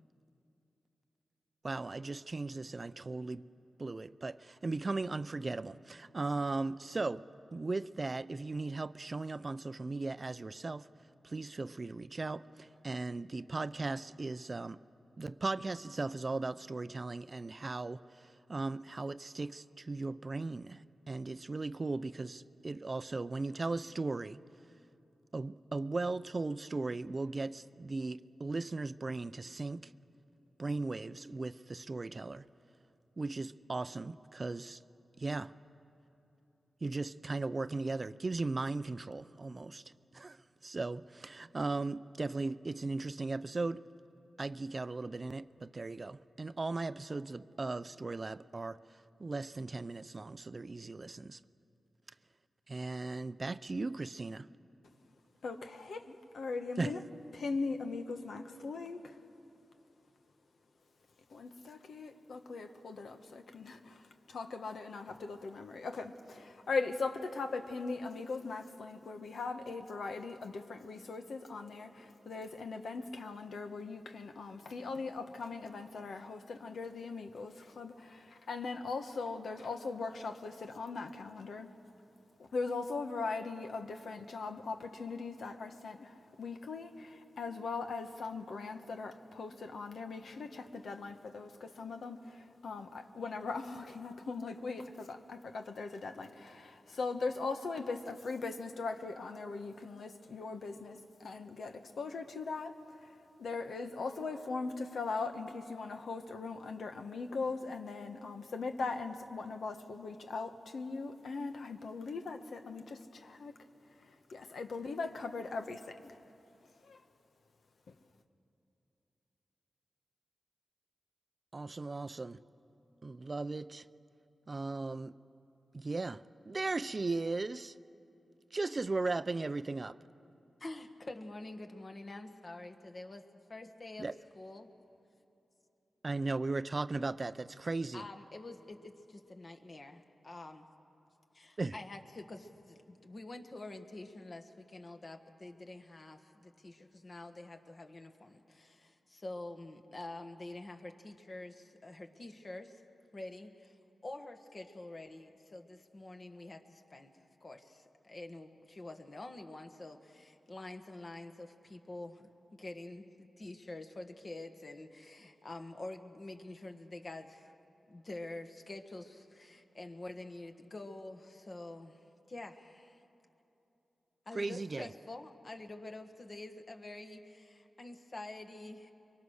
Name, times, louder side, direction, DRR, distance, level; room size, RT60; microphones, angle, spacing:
voice 1, 1.6-3.5 3.8-7.2 7.5-10.9 11.2-14.8 15.2-24.4 25.3-29.9 30.6-32.5 33.2-34.8 35.2-35.5 36.8-39.8 40.1-40.4 40.6-43.8 44.4-48.8 49.2-51.4 52.7-54.5 56.8-56.9 121.5-122.4 123.0-123.8 124.5-125.2 125.7-127.7 128.5-130.0 134.0-134.2 136.0-138.0 141.6-141.7 174.4-174.9, right 3 dB, 45° right, 15 dB, 0.5 m, -37 dB
voice 2, 55.4-57.0 57.3-59.2 61.3-64.0 64.3-81.7 82.4-102.7 103.0-103.1 103.4-113.6 114.3-116.2 116.8-117.0, left 4 dB, 85° left, 6 dB, 1.1 m, -40 dB
voice 3, 130.6-133.2 133.5-134.1 134.3-134.7 137.9-140.7 141.3-152.8 153.1-153.8 154.0-157.1 157.4-167.5 167.9-172.0 172.3-173.0 174.3-178.9, left 2 dB, 45° left, 5 dB, 1.6 m, -47 dB
24.0 x 23.0 x 6.5 m, 2.9 s
cardioid pair, 60°, 0 cm